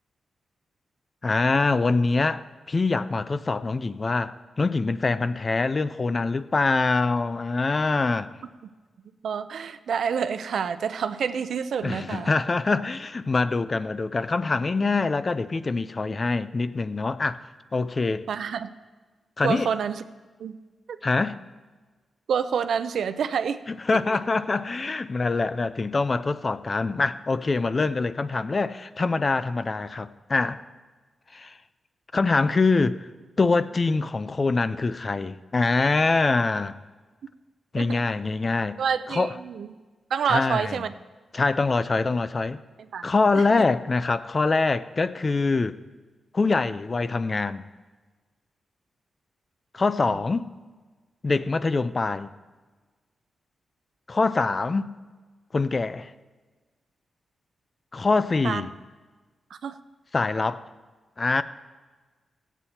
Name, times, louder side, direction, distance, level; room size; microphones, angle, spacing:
voice 1, 1.2-8.3 11.8-17.4 17.7-18.3 19.4-19.7 21.0-21.4 23.7-30.6 31.3-31.5 32.1-33.0 33.4-36.7 37.7-38.8 39.1-39.3 40.3-40.8 41.3-42.6 43.0-45.8 46.3-47.7 49.7-50.5 51.2-52.3 54.1-54.9 55.5-56.1 57.9-58.7 60.1-60.6 61.2-61.4, left 3 dB, 35° left, 0.4 m, -24 dB
voice 2, 9.2-12.3 18.3-18.7 19.4-20.0 20.4-20.6 20.9-21.0 22.3-23.6 24.1-24.2 37.8-38.0 38.8-39.7 40.1-40.9 42.9-43.7 50.0-50.2 58.4-58.6 59.6-59.7, right 7 dB, 80° right, 0.5 m, -28 dB
16.0 x 8.2 x 4.2 m
cardioid pair, 90°, 0 cm